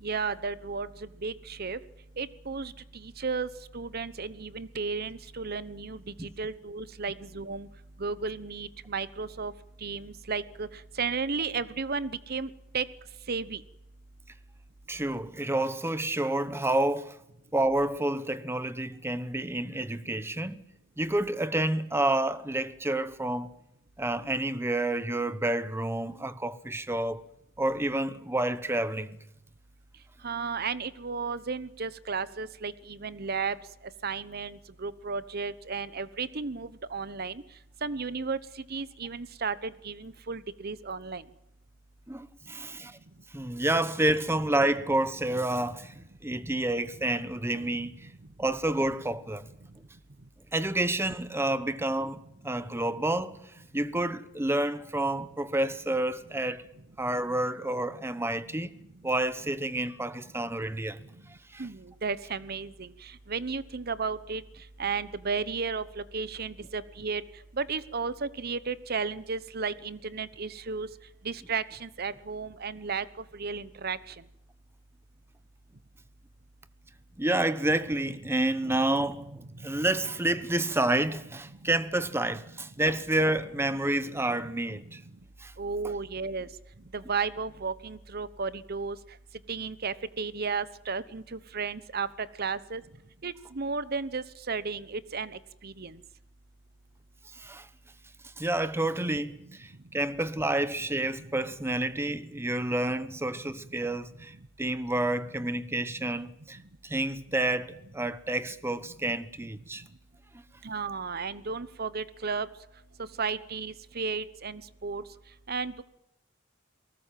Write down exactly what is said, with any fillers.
Yeah, that was a big shift. It pushed teachers, students, and even parents to learn new digital tools like Zoom, Google Meet, Microsoft Teams. Like, uh, suddenly, everyone became tech savvy. True, it also showed how powerful technology can be in education. You could attend a lecture from uh, anywhere, your bedroom, a coffee shop, or even while traveling. Uh, and it wasn't just classes, like even labs, assignments, group projects, and everything moved online. Some universities even started giving full degrees online. Hmm, yeah, platforms like Coursera, A T X, and Udemy also got popular. Education uh, become uh, global. You could learn from professors at Harvard or M I T while sitting in Pakistan or India. Hmm, that's amazing when you think about it, and the barrier of location disappeared, but it also created challenges like internet issues, distractions at home, and lack of real interaction. Yeah, exactly. And now let's flip this side, campus life. That's where memories are made. Oh, yes, the vibe of walking through corridors, sitting in cafeterias, talking to friends after classes. It's more than just studying, it's an experience. Yeah, totally. Campus life shapes personality. You learn social skills, teamwork, communication, things that uh, textbooks can teach. Ah, and don't forget clubs, societies, fairs, and sports. And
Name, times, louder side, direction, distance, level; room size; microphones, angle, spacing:
voice 1, 0.0-1.8 2.2-3.5 3.7-7.7 8.0-9.5 9.8-10.7 11.0-12.9 13.3-13.6 30.2-33.6 34.0-37.4 37.8-41.2 61.6-64.4 64.8-67.2 67.5-70.9 71.2-73.1 73.3-74.1 79.6-79.7 84.1-84.4 85.6-86.5 86.9-89.0 89.5-92.8 93.2-96.0 110.6-112.5 113.0-115.0 115.5-115.8, right 5 dB, 50° right, 0.9 m, -34 dB
voice 2, 14.9-17.2 17.5-20.6 21.0-23.5 24.0-27.2 27.6-29.2 42.1-43.0 43.3-48.1 48.4-49.5 50.5-53.4 53.7-56.6 57.0-58.7 59.0-61.0 61.5-61.6 77.2-85.0 85.4-85.5 97.3-97.7 98.4-109.8, right 1 dB, 15° right, 1.0 m, -29 dB
27.5 x 19.0 x 7.6 m
head